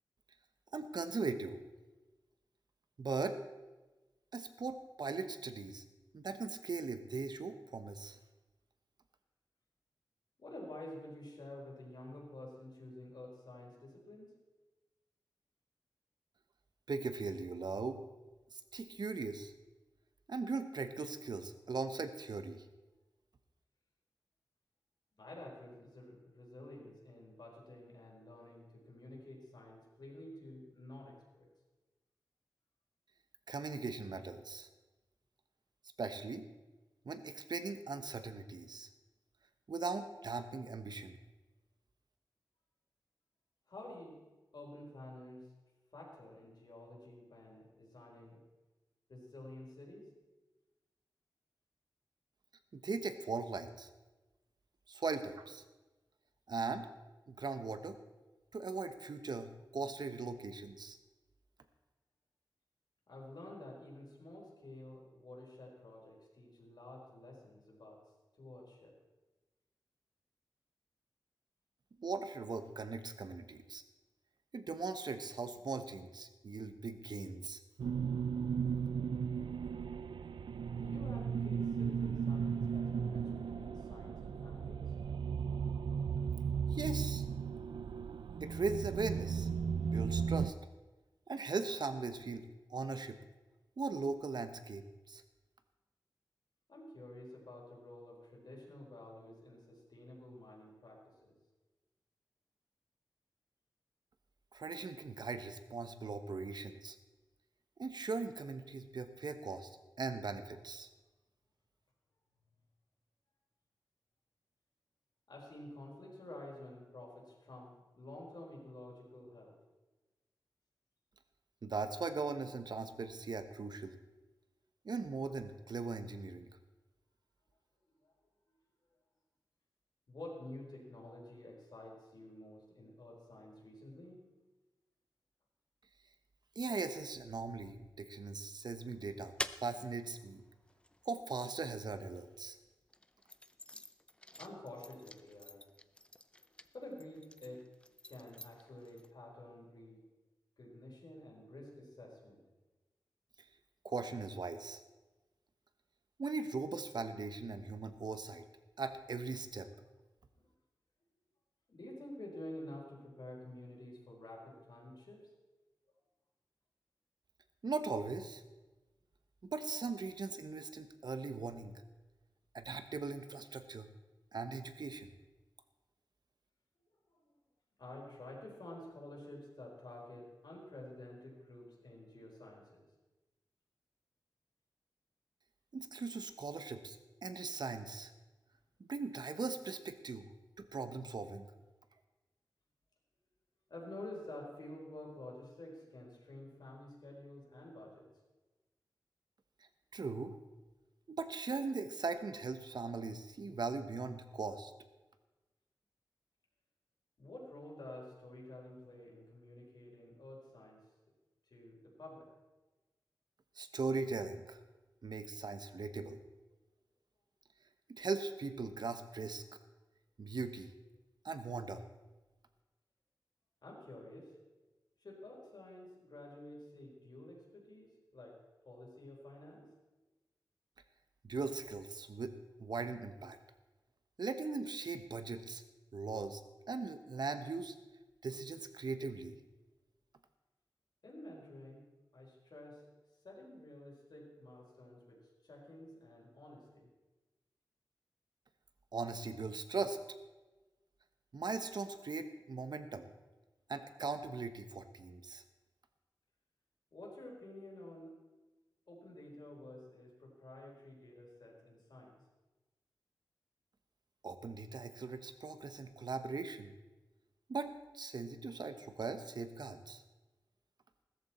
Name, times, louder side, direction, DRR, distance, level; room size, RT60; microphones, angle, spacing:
voice 1, 0.7-1.6 3.0-3.4 4.3-5.8 6.1-8.2 16.9-18.0 18.5-19.5 20.3-22.6 33.5-34.7 36.0-36.5 37.0-38.9 39.7-41.2 52.7-53.9 54.9-55.6 56.5-56.9 57.3-58.0 58.5-61.0 72.0-73.8 74.5-77.6 86.7-87.2 88.4-89.5 89.8-90.5 91.3-93.2 93.8-95.2 104.5-107.0 107.8-110.9 121.6-124.0 124.8-126.5 136.5-139.3 139.6-140.4 141.0-142.6 153.8-154.8 156.2-158.4 158.8-159.7 167.6-168.4 169.4-171.7 172.5-173.9 174.3-175.1 185.7-188.1 188.8-190.3 190.6-191.5 199.9-200.4 201.1-204.7 213.6-214.6 215.0-216.2 217.9-219.4 220.2-220.7 221.2-221.8 231.2-232.3 232.6-233.4 234.2-235.6 235.9-236.4 236.7-237.7 238.2-239.4 248.9-250.0 251.3-253.1 253.7-255.4 264.2-266.7 267.5-270.0, right 4 dB, 65° right, 10 dB, 1.1 m, -39 dB
voice 2, 10.4-14.4 25.2-31.5 43.7-44.2 44.5-45.5 45.9-48.4 49.1-50.1 63.1-68.0 68.3-68.9 80.7-84.9 96.7-101.4 115.3-119.6 128.0-128.1 130.1-134.2 144.4-145.7 146.7-147.7 148.1-150.1 150.6-152.4 160.3-160.5 161.7-165.3 177.1-177.3 177.8-182.8 193.7-198.1 207.2-210.9 211.5-212.3 223.6-224.4 225.0-228.4 228.6-229.8 241.0-241.9 242.1-242.8 243.2-246.9 256.9-258.2 258.9-262.2, left 1 dB, 65° left, -1 dB, 4.3 m, -51 dB
sound 1, 77.8-90.5, right 6 dB, 90° right, 0.4 m, -36 dB
sound 2, 138.6-142.2 142.8-149.1, left 1 dB, 15° left, 0.6 m, -49 dB
15.5 x 14.0 x 4.4 m, 1.1 s
wide cardioid pair, 90°, 8 cm